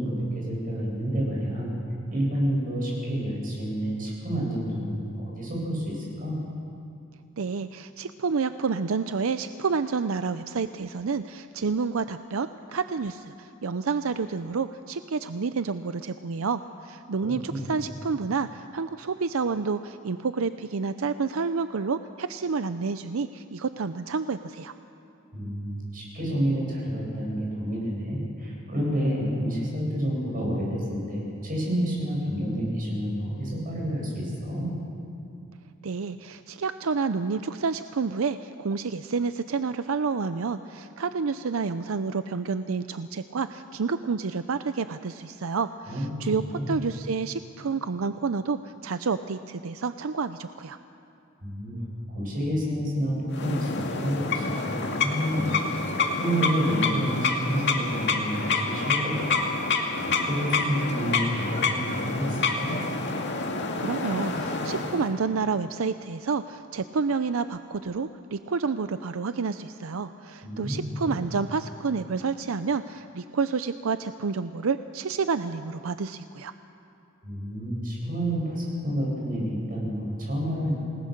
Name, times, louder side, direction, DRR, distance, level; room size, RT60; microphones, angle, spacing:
voice 1, 0.0-1.7 2.1-6.4 17.2-17.7 25.3-34.7 45.9-46.2 46.4-46.7 51.4-51.8 52.1-55.6 56.2-62.7 70.4-70.8 71.1-71.3 77.2-80.7, equal, 40° right, -3 dB, 8.0 m, -29 dB
voice 2, 7.4-24.7 35.8-50.8 63.8-76.5, right 5 dB, 85° right, 11 dB, 0.6 m, -29 dB
sound 1, 53.3-65.1, left 4 dB, 55° left, 2.3 m, -28 dB
29.0 x 19.0 x 6.7 m, 2.7 s
head